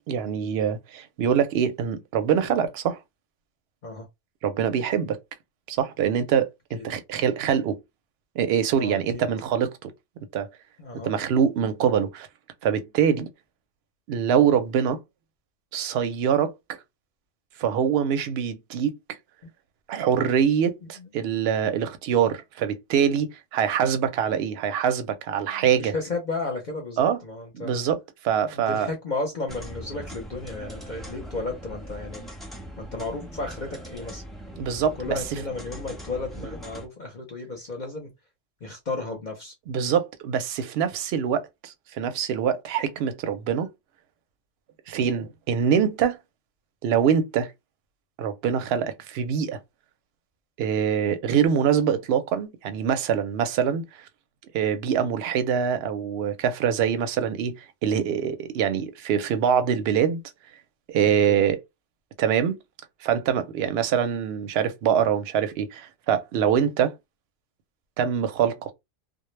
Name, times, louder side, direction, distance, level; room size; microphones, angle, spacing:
voice 1, 0.1-3.0 4.4-5.2 5.7-7.8 8.4-9.9 10.3-10.5 11.0-12.3 12.6-13.3 14.1-15.0 15.7-16.8 17.6-18.9 19.9-25.9 27.0-27.2 27.5-28.9 34.6-35.2 39.7-43.7 44.9-46.2 46.8-47.5 48.2-49.6 50.6-54.0 54.5-57.5 57.8-60.2 60.9-61.6 62.2-62.6 63.0-66.9 68.0-68.7, right 8 dB, 65° right, 0.7 m, -24 dB
voice 2, 8.8-9.2 10.8-11.1 21.0-21.1 25.4-27.7 28.5-32.3 32.8-34.2 35.0-38.1 38.6-39.5 61.1-61.4, left 3 dB, 45° left, 0.7 m, -33 dB
sound 1, 29.5-36.9, equal, ahead, 0.7 m, -40 dB
2.1 x 2.1 x 3.1 m
omnidirectional pair, 1.2 m